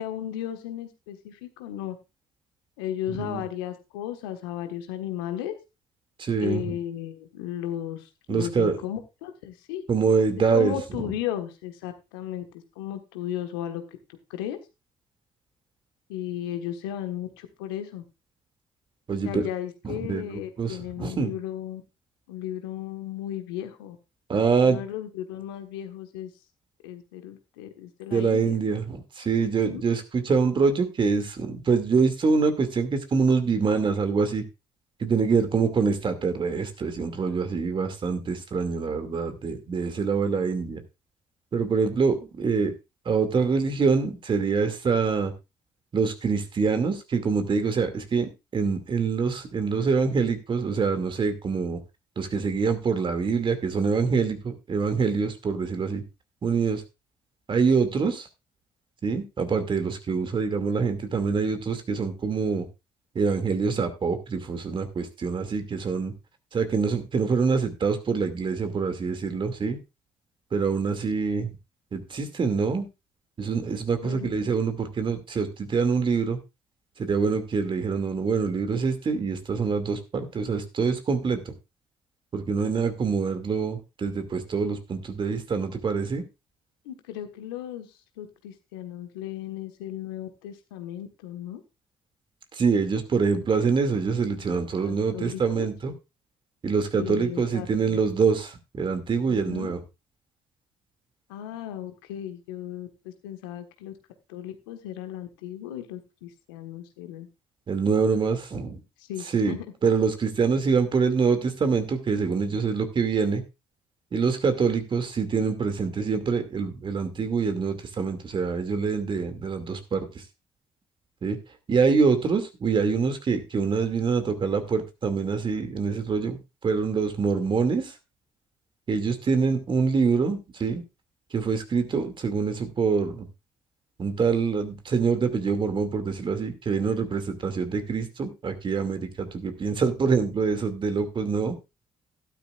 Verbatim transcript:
a un dios en específico, no. Ellos a Ujú. varias cosas, a varios animales, Sí, eh, los, los los ven ca- como dioses, sí. como Es como deidades, tu ¿no? dios, exactamente, es como tu dios o a lo que tú crees y ellos se van mucho por eso. Oye, Y pero allá es de que locos. tienen un libro, un libro muy viejo. Uno Ah, de los libros más viejos es, es, del- de, es de de la la India. India. Sí, yo, yo he escuchado un rollo que es, pues yo he visto una cuestión que es como unos vimanas, algo así, que tiene que ver como con extraterrestres y un rollo así bastante extraño, la verdad, de, de ese lado de la India. Pero, por ejemplo, eh, a otra religión sería esta, los cristianos, que como te digo, o sea, es que en, en los, en los evangélicos, o sea, no sé, como los que se guían por la Biblia, que son evangélicos, evangelios, por decirlo así, unidos, hay otros, ¿sí? Aparte de los que usa, digamos, la gente, también hay otros que son como evangelios apócrifos, una cuestión así, que son, o sea, que no, son- que no fueron aceptados por la iglesia, por así decirlo, ¿sí? Pero aún así existen, ¿no? Es, un- es una cosa que le dice a uno, ¿por qué no? Si a usted te dan un libro, sería bueno que le dijeran a uno, bueno, el libro es este y estas son las dos partes, o sea, esto es completo, porque no hay nada como verlo desde pues todos los puntos de vista, ¿no te parece? Creo que los, los cristianos leen es el Nuevo Testamento, ¿no? Sí, ellos, por ejemplo, hacen eso, ellos seleccionan Los solo el Nuevo católicos Testamento y los leen católicos sí tienen los exactamente. dos, el Antiguo y el ¿No? Nuevo. Ah, ok. Yo pues pensaba que los católicos era el antiguo y los cristianos el, El nuevo el nuevo. nomás, Sí. sí, pero los cristianos iban por el Nuevo Testamento, que según ellos es lo que viene, y los católicos sí tienen presente siempre el, el Antiguo y el Nuevo Testamento, o sea, ellos leen de, de las dos partes, ¿sí? Y hay otros, uy, hay unos que, que una vez vinieron a tocar la puerta también así, en ese rollo, fueron los mormones. Ellos tienen un libro, ¿sí? Que fue escrito, según eso, por un tal señor de apellido Mormón, por decirlo así, que vino en representación de Cristo aquí a América. ¿Tú qué piensas, por ejemplo, de esos de locos, no?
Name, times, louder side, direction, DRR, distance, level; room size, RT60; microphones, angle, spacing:
voice 1, 0.0-1.9 2.8-5.6 6.4-9.8 10.5-13.8 14.3-14.6 16.1-18.0 19.2-21.8 22.3-24.0 24.6-26.3 26.8-28.6 29.4-29.8 74.0-74.3 86.8-91.6 94.8-95.7 97.0-98.0 99.3-99.7 101.3-103.9 104.3-107.3 109.0-109.6, left 11 dB, 85° left, 7 dB, 1.5 m, -35 dB
voice 2, 6.2-6.6 8.3-8.7 9.9-10.8 19.1-19.5 19.8-21.3 24.3-24.8 28.1-34.4 35.0-40.8 41.5-42.7 43.1-45.3 45.9-51.8 52.2-56.0 56.4-56.8 57.5-58.3 59.0-62.6 63.1-66.1 66.5-69.8 70.5-71.5 71.9-72.9 73.4-76.4 77.0-81.4 82.3-86.2 92.6-95.9 96.6-99.8 107.7-108.8 109.3-109.5 109.8-113.4 114.1-120.2 121.2-121.4 121.7-127.9 128.9-130.8 131.3-133.3 134.0-141.6, right 5 dB, 45° right, 8 dB, 2.4 m, -25 dB
13.0 x 12.0 x 2.5 m, 0.25 s
hypercardioid pair, 55°, 12 cm